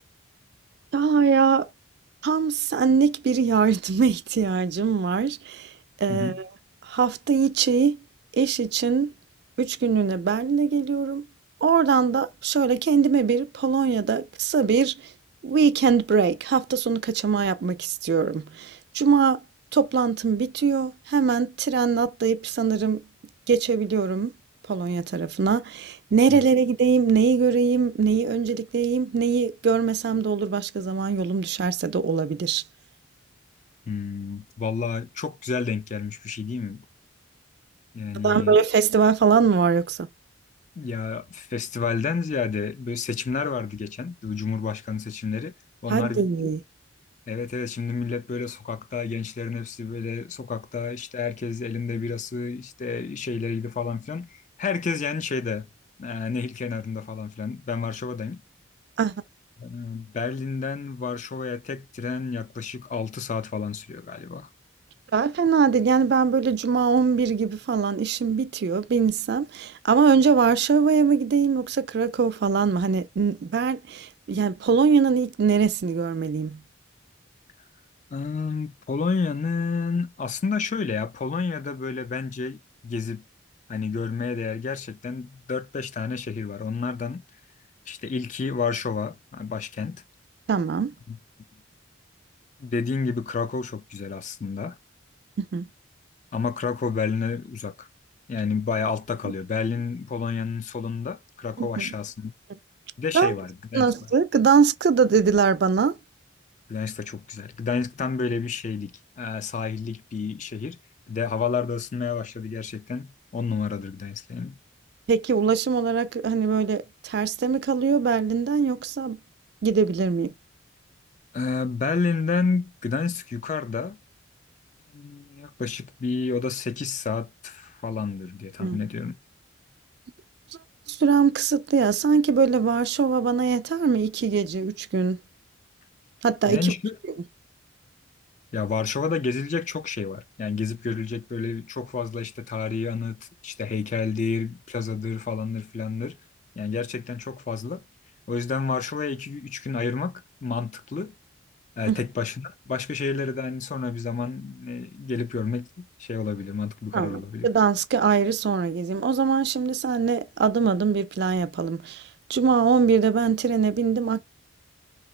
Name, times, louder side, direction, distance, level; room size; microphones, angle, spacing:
voice 1, 0.9-1.7 2.2-5.7 6.0-6.5 6.8-8.0 8.4-9.1 9.6-11.3 11.6-14.9 15.4-19.4 19.7-23.0 23.5-24.3 24.7-32.6 38.2-40.1 45.9-46.6 59.0-59.2 65.1-76.6 90.5-90.9 95.4-95.7 101.6-101.9 103.1-103.3 103.7-106.0 115.1-119.2 119.6-120.3 128.6-128.8 130.9-135.2 136.2-136.7 151.9-152.0 156.9-162.0 162.3-164.2, right 6 dB, 55° right, 0.3 m, -22 dB
voice 2, 33.9-36.9 37.9-38.6 40.8-45.5 45.8-46.5 47.3-55.7 56.0-58.4 59.6-64.5 78.1-83.2 83.7-87.2 87.9-90.0 91.1-91.2 92.6-94.8 96.3-97.9 98.3-102.3 103.0-103.9 106.7-110.8 111.1-114.6 121.3-124.0 124.9-129.2 136.5-137.0 138.5-146.2 146.6-147.8 148.3-151.1 151.8-157.5, left 5 dB, 40° left, 0.3 m, -30 dB
2.9 x 2.8 x 4.2 m
head